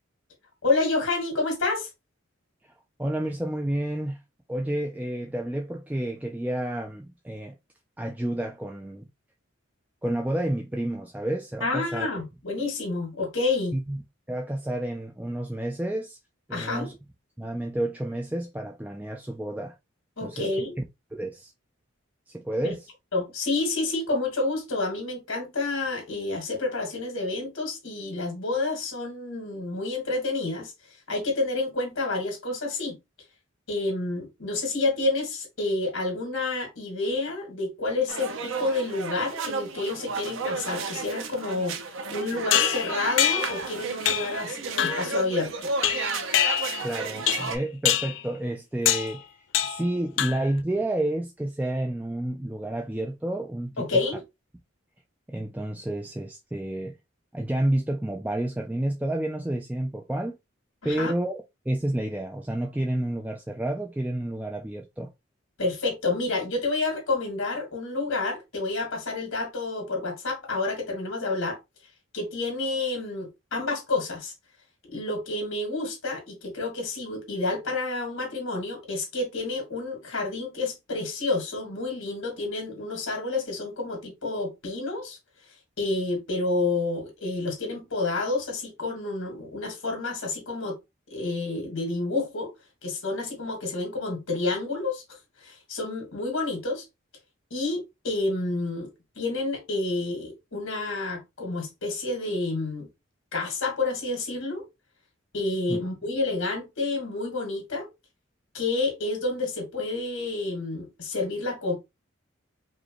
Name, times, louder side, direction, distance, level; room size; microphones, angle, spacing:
voice 1, 0.6-1.9 11.6-13.8 16.5-16.9 20.2-20.7 22.6-22.7 23.1-30.7 31.1-33.0 33.7-45.7 53.8-54.2 60.8-61.1 65.6-71.6 72.1-74.3 74.8-85.2 85.8-90.8 91.1-92.5 92.8-95.0 95.4-96.8 97.5-102.9 103.3-104.6 105.3-107.9 108.5-111.7, left 2 dB, 80° left, 2.0 m, -29 dB
voice 2, 3.0-4.2 4.5-7.6 8.0-9.1 10.0-12.1 13.7-14.0 14.3-16.2 16.5-16.9 17.4-19.7 20.2-20.5 20.8-20.9 21.1-21.5 22.3-22.8 46.8-49.2 49.6-54.0 55.3-57.0 57.3-60.4 60.8-65.1 105.7-105.8, right 1 dB, 5° right, 0.3 m, -30 dB
sound 1, 38.1-47.6, right 4 dB, 70° right, 0.6 m, -33 dB
sound 2, 42.5-43.6 44.1-44.4 44.8-45.1 45.8-46.9 47.3-47.6 47.9-48.2 48.9-49.2 49.5-49.9 50.2-50.6, left 11 dB, 65° left, 0.4 m, -25 dB
4.9 x 2.2 x 2.9 m
head